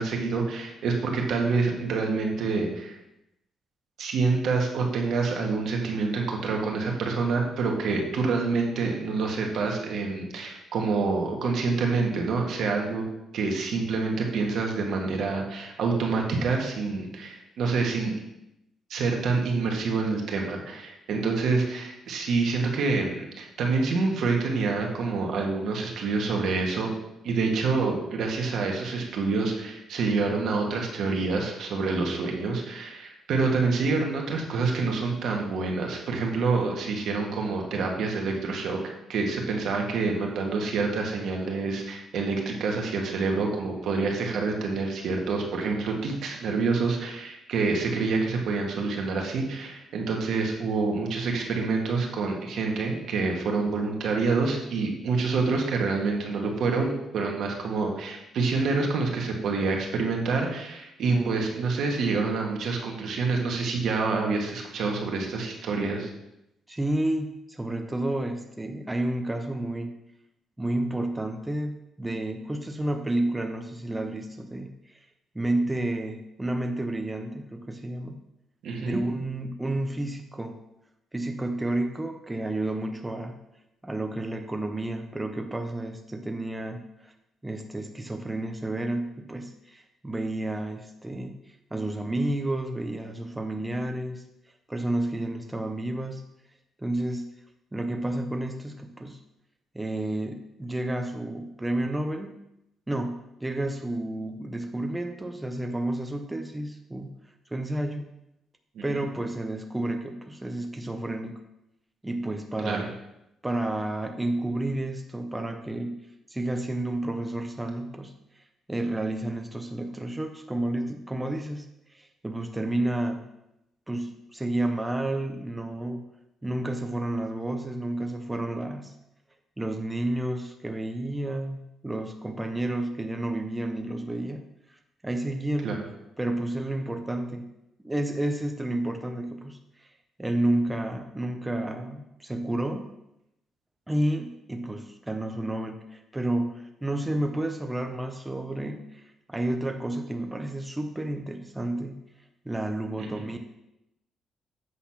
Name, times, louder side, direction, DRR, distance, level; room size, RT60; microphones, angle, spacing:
voice 1, 0.0-2.9 4.0-13.0 13.3-18.1 18.9-26.9 27.2-38.8 39.1-66.1 78.6-79.0 108.7-109.0 112.6-112.8 135.6-135.8 153.0-153.1, right 4 dB, 70° right, 1 dB, 1.6 m, -27 dB
voice 2, 61.0-61.4 66.7-69.9 70.6-75.0 75.3-78.2 78.8-80.6 81.1-83.4 83.8-87.1 87.4-94.2 94.7-96.2 96.8-97.3 97.7-99.2 99.7-102.5 102.9-107.1 107.5-108.1 108.8-111.4 112.0-112.9 113.4-116.0 116.3-118.4 118.7-123.2 123.9-126.1 126.4-128.9 129.6-134.4 134.7-135.7 136.2-137.5 137.8-139.9 140.2-143.0 143.9-151.9 152.4-153.4, right 1 dB, 10° right, 5 dB, 0.7 m, -31 dB
8.2 x 4.1 x 5.8 m, 0.86 s
cardioid pair, 90°, 0 cm